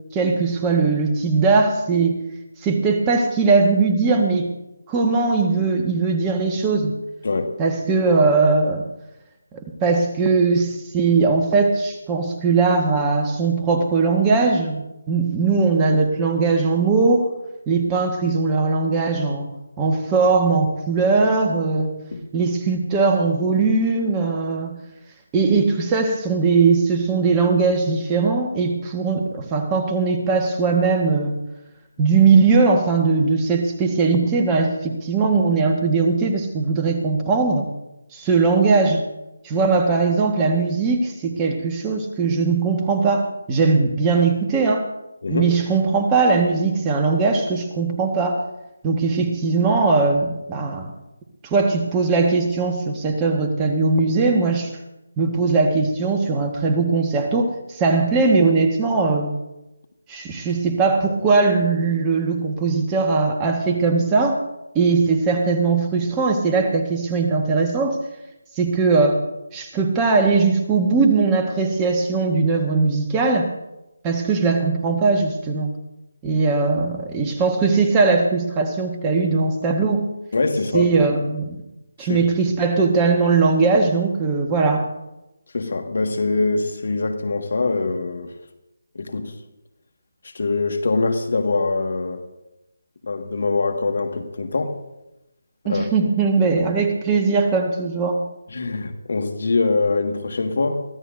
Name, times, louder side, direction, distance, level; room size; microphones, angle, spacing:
voice 1, 0.1-2.2 2.6-4.6 4.9-7.0 7.6-8.9 9.8-17.3 17.7-19.5 19.8-21.9 22.3-24.8 25.3-31.4 32.0-37.7 38.1-39.0 39.4-44.9 45.3-48.4 48.8-50.9 51.5-54.7 55.2-59.3 60.1-64.4 64.7-68.0 68.6-69.2 69.5-73.5 74.0-75.7 76.2-80.1 80.7-81.6 82.0-84.9 95.6-98.3, right 4 dB, 15° right, 1.5 m, -19 dB
voice 2, 80.3-80.9 82.0-82.2 85.5-88.3 88.9-89.3 90.2-92.2 93.0-94.8 95.7-95.8 98.5-100.8, left 3 dB, 60° left, 1.7 m, -23 dB
24.0 x 15.5 x 2.6 m
figure-of-eight pair, 155°, 0 cm